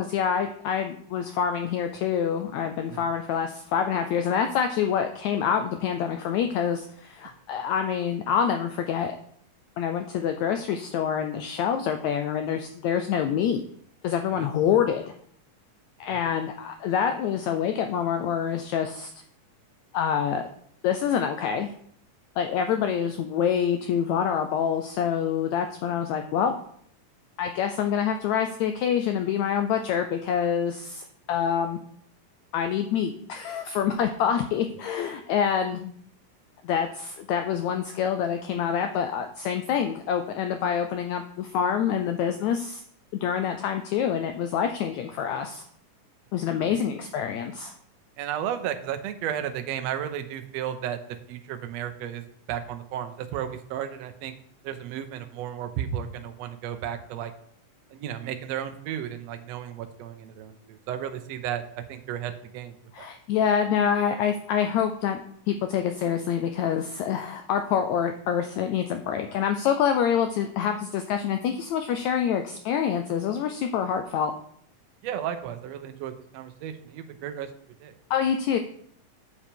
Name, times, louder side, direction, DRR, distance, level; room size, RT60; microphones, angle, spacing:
voice 1, 0.0-9.2 9.8-13.6 14.0-15.0 16.0-19.1 19.9-20.4 20.8-21.7 22.4-26.6 27.4-31.8 32.5-35.9 36.6-42.8 43.1-45.6 46.3-47.7 62.9-65.2 65.5-74.3 78.1-78.6, left 8 dB, 85° left, 7 dB, 1.6 m, -26 dB
voice 2, 48.2-54.4 54.6-57.3 57.9-63.1 75.0-77.5 77.8-77.9, right 10 dB, 85° right, 7 dB, 1.5 m, -34 dB
8.5 x 6.9 x 4.4 m, 0.65 s
omnidirectional pair, 3.8 m